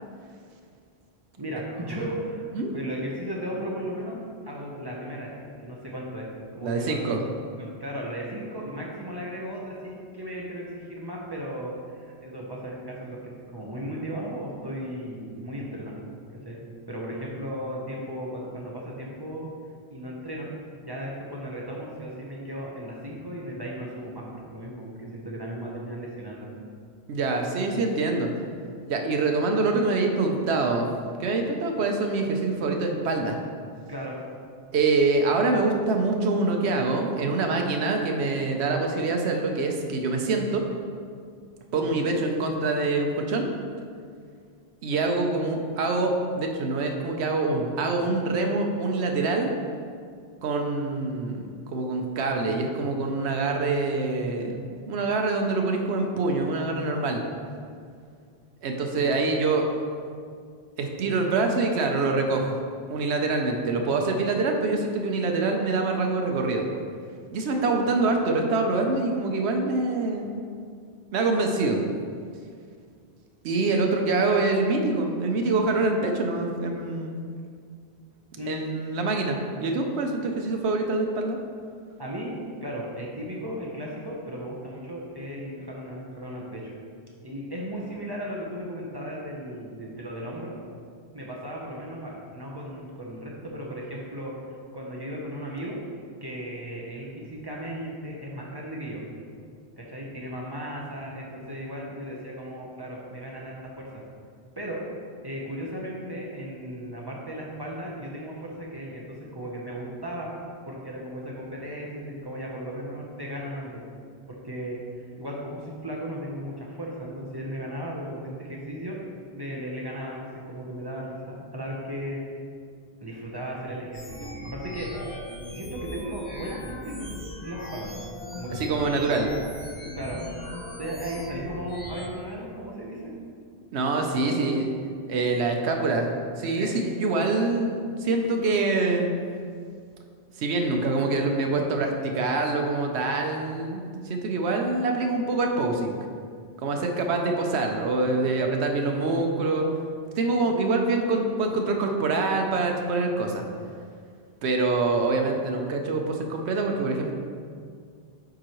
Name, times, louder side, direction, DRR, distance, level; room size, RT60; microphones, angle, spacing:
voice 1, 1.4-2.4 2.7-6.3 6.5-7.2 7.6-13.2 13.5-16.0 16.4-16.6 16.9-19.5 19.9-20.5 20.8-26.5 33.9-34.2 41.8-42.1 59.0-59.2 78.4-78.6 82.0-86.7 87.2-90.6 91.1-94.3 94.7-95.8 96.2-99.0 99.8-103.9 104.6-104.8 105.2-109.0 109.3-110.3 110.6-113.8 114.3-119.0 119.3-122.2 123.0-125.0 125.5-127.1 127.4-128.0 128.3-129.0 129.9-130.2 130.8-133.1 134.1-134.6 136.6-136.7, equal, 25° right, -4 dB, 0.8 m, -36 dB
voice 2, 6.6-7.2 27.1-28.3 28.9-30.9 31.2-33.4 34.7-40.6 41.7-43.5 44.8-49.5 50.4-51.4 51.7-57.2 58.6-59.6 60.8-62.6 62.9-66.6 67.3-70.4 71.1-71.8 73.4-77.2 78.5-81.4 128.5-129.3 133.7-134.7 135.1-136.1 136.4-139.1 140.4-146.0 146.6-149.6 150.1-153.4 154.4-157.1, right 3 dB, 80° right, 3 dB, 1.0 m, -25 dB
sound 1, 123.9-132.1, left 1 dB, 70° left, 1.6 m, -39 dB
7.2 x 4.8 x 3.0 m, 2.2 s
omnidirectional pair, 1.1 m